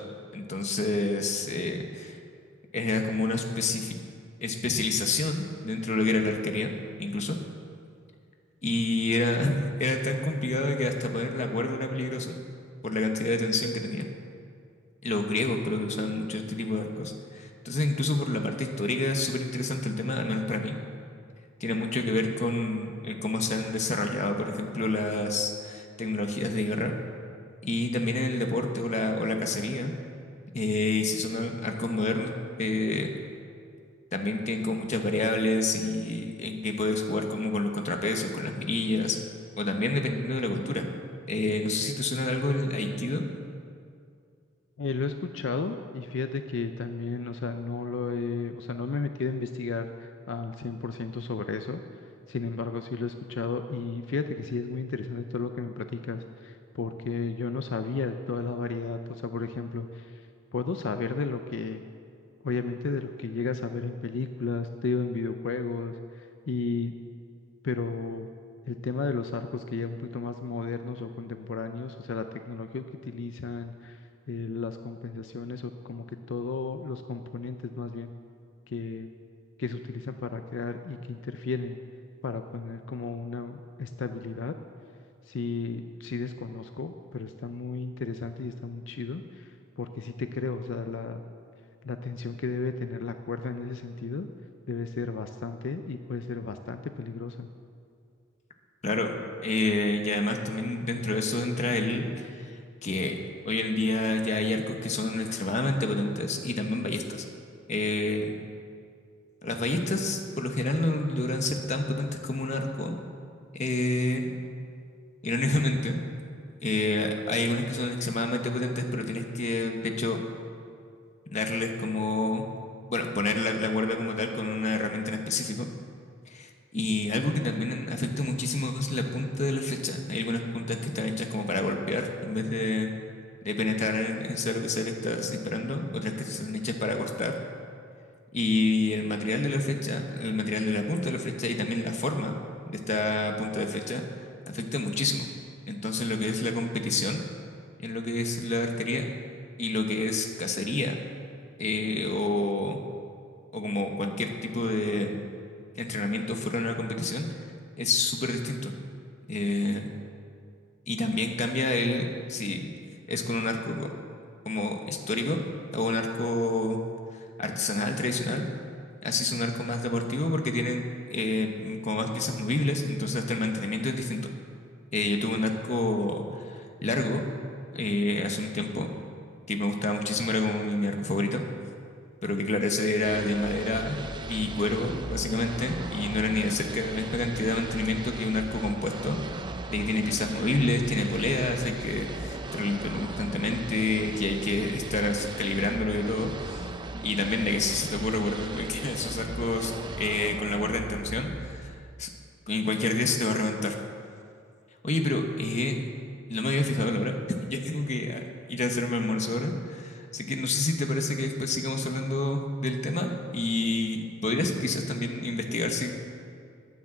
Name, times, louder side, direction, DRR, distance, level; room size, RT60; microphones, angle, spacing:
voice 1, 0.3-2.2 2.7-4.0 4.4-6.7 7.0-7.4 8.6-12.4 12.8-14.1 15.0-20.7 21.6-26.9 27.6-29.9 30.5-32.3 32.6-33.1 34.1-39.2 39.6-40.9 41.3-43.2 98.8-99.1 99.4-102.5 102.8-103.2 103.4-107.2 107.7-108.4 109.4-113.0 113.5-114.4 115.2-116.0 116.6-120.2 121.3-122.5 122.9-125.7 126.3-132.9 133.4-137.4 138.3-142.4 142.7-145.3 145.7-147.2 147.8-149.0 149.6-150.9 151.6-152.8 153.5-155.2 155.7-157.3 157.8-158.7 159.3-159.9 160.9-162.7 163.1-163.9 164.4-165.4 165.7-166.8 167.1-168.5 169.0-170.8 171.1-174.3 174.9-177.2 177.7-178.9 179.5-181.4 182.2-184.0 184.3-189.2 189.7-196.7 197.0-199.7 200.0-202.1 202.5-203.8 204.8-205.8 206.3-207.2 207.5-208.2 208.5-215.9, left 2 dB, 35° left, 5 dB, 1.0 m, -28 dB
voice 2, 44.8-51.8 52.3-61.8 62.4-66.9 67.6-68.3 68.7-78.1 78.7-79.1 79.6-81.8 82.2-84.5 85.3-91.2 91.8-94.3 94.7-97.5, left 4 dB, 70° left, 8 dB, 0.4 m, -33 dB
sound 1, 183.0-202.0, right 2 dB, 25° right, 0.5 m, -37 dB
9.6 x 9.4 x 7.5 m, 2.3 s
head